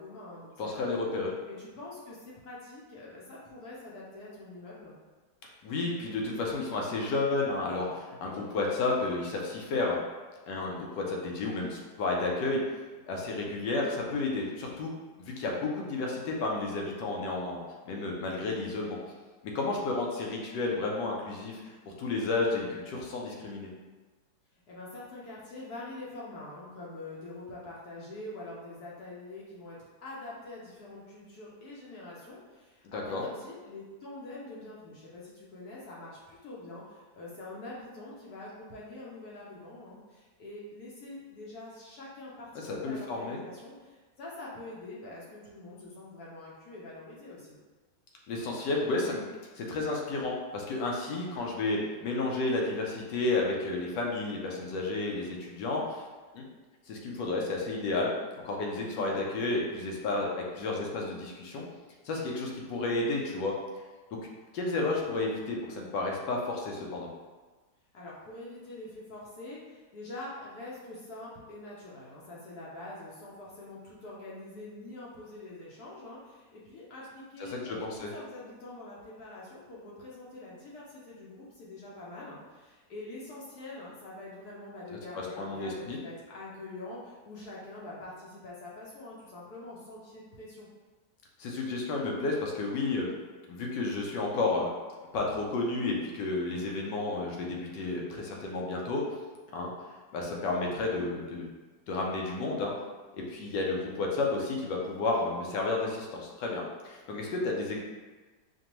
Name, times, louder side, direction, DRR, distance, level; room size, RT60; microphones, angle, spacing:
voice 1, 0.0-0.9 1.5-5.0 24.5-47.6 67.9-90.7, left 2 dB, 70° left, -6 dB, 1.2 m, -45 dB
voice 2, 0.6-1.3 5.6-10.0 10.5-12.6 13.1-14.9 15.2-17.6 17.9-19.0 19.5-21.6 21.9-23.7 32.9-33.2 42.5-43.4 48.3-49.2 49.5-56.0 56.3-56.4 56.9-58.1 58.4-61.6 62.0-63.5 64.5-67.1 77.5-78.1 85.1-86.0 91.4-93.1 93.5-94.7 95.1-99.1 99.5-99.7 100.1-101.5 101.9-102.7 103.1-107.8, left 3 dB, 90° left, -1 dB, 1.4 m, -31 dB
5.1 x 2.3 x 3.0 m, 1.3 s
omnidirectional pair, 1.8 m